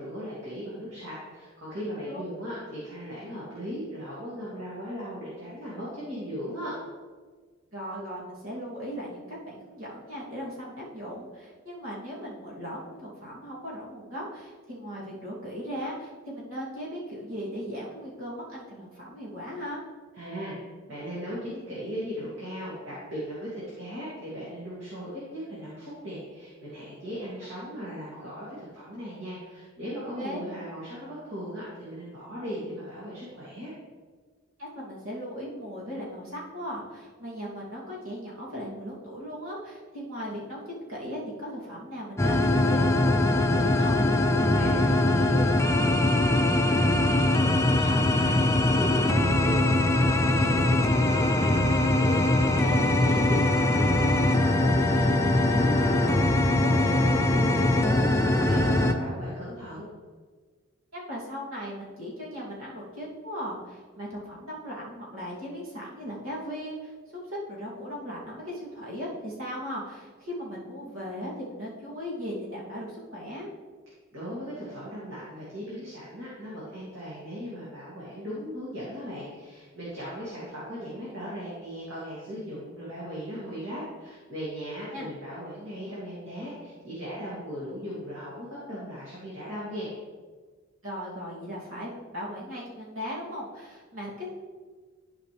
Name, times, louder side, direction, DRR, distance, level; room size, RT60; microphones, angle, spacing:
voice 1, 0.0-6.7 20.1-20.6 20.9-33.7 44.5-59.9 74.1-89.9, equal, 65° right, -9 dB, 2.6 m, -38 dB
voice 2, 7.7-19.8 30.1-30.4 34.6-44.0 52.6-52.8 60.9-73.5 84.9-85.1 90.8-94.3, equal, 80° right, -6 dB, 2.7 m, -38 dB
sound 1, 42.2-58.9, left 1 dB, 15° left, 0.6 m, -22 dB
12.5 x 5.1 x 3.4 m, 1.4 s
head